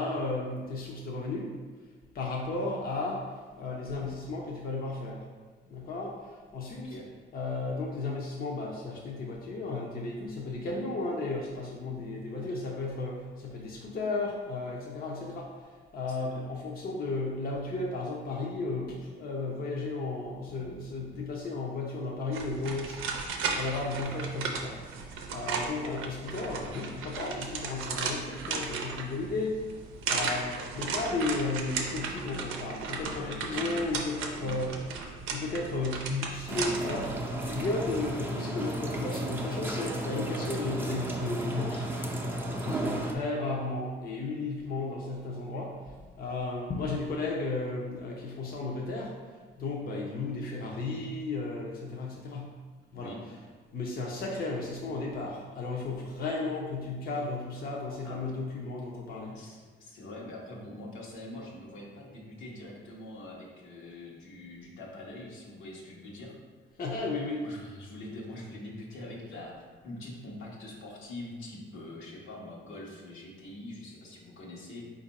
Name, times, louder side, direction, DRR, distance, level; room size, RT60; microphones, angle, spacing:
voice 1, 0.0-1.6 2.1-5.3 5.7-6.9 7.3-23.2 23.5-24.8 25.3-29.7 30.1-34.8 35.3-52.6 52.9-53.1 53.7-59.3 66.8-67.5, left 3 dB, 50° left, -2 dB, 0.7 m, -34 dB
voice 2, 16.1-16.4 30.5-30.7 33.2-33.9 34.1-34.7 42.6-42.9 52.9-53.2 58.0-58.2 59.3-66.3 67.4-74.9, left 1 dB, 85° left, -4 dB, 1.1 m, -44 dB
sound 1, 22.3-38.1, right 4 dB, 85° right, 0.5 m, -36 dB
sound 2, 36.5-43.1, right 1 dB, 10° right, 0.5 m, -33 dB
4.3 x 2.6 x 4.0 m, 1.4 s
cardioid pair, 90°, 20 cm